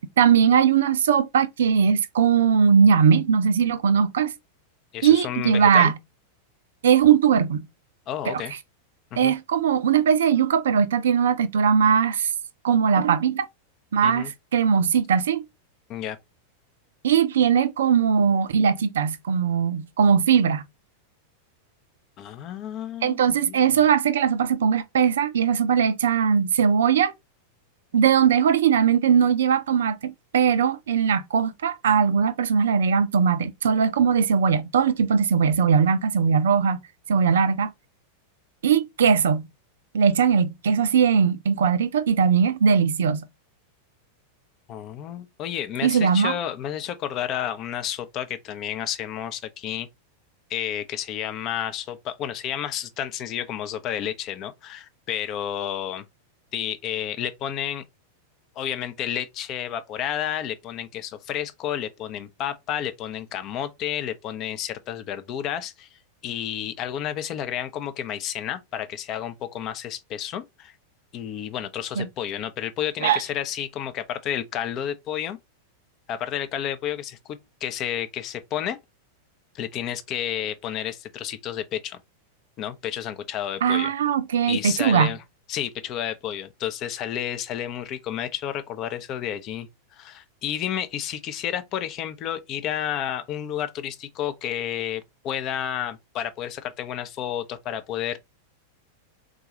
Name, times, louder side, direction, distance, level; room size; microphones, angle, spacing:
voice 1, 0.2-4.3 5.0-6.0 6.8-7.7 8.3-8.4 9.2-12.3 12.6-13.5 13.9-15.4 17.0-20.6 23.0-27.1 27.9-36.8 37.1-37.7 38.6-39.5 39.9-43.3 45.8-46.3 72.0-72.1 73.0-73.2 83.6-85.2, right 7 dB, 60° right, 0.4 m, -20 dB
voice 2, 4.9-5.9 8.1-8.5 9.1-9.3 14.0-14.3 15.9-16.2 22.2-23.6 44.7-49.9 50.5-56.0 56.5-57.8 58.6-70.7 71.1-75.4 76.1-78.8 79.5-82.0 82.6-83.9 84.5-85.2 85.5-98.2, left 10 dB, 35° left, 0.5 m, -31 dB
3.7 x 2.3 x 2.8 m
figure-of-eight pair, 90°, 0 cm